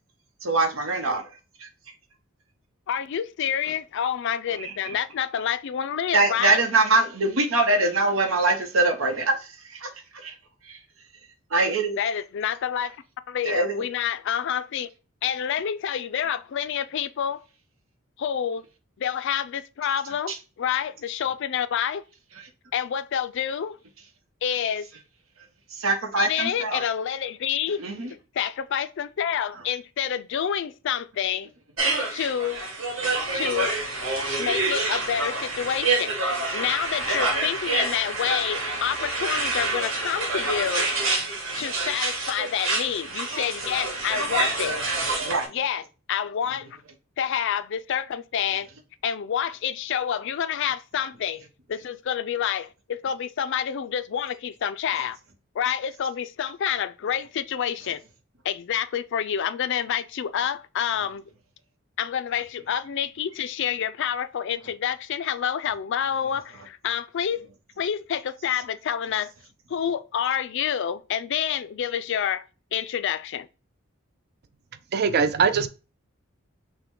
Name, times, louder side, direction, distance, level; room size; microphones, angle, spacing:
voice 1, 0.4-1.3 1.6-1.7 4.5-5.0 6.1-10.4 10.6-10.8 11.5-12.0 13.4-13.8 20.0-20.4 22.3-22.5 25.7-26.8 27.8-28.1 29.5-29.6 41.2-41.3 41.5-41.6 45.2-45.5, right 3 dB, 85° right, 1.0 m, -24 dB
voice 2, 2.9-6.6 12.0-13.0 13.3-14.9 15.2-17.4 18.2-18.6 19.0-22.0 22.7-23.8 24.4-24.9 26.2-27.8 28.1-31.5 32.1-32.6 33.3-33.7 34.4-36.1 36.5-40.9 41.5-44.8 45.5-45.8 46.1-46.7 47.2-48.7 49.0-51.4 51.7-55.2 55.6-58.0 58.4-61.2 62.0-67.5 67.8-69.3 69.7-72.5 72.7-73.5, left 8 dB, 60° left, 0.4 m, -28 dB
sound 1, 31.8-45.5, right 2 dB, 70° right, 1.9 m, -27 dB
voice 3, 74.9-75.7, right 6 dB, 50° right, 0.4 m, -21 dB
5.6 x 2.2 x 3.7 m
head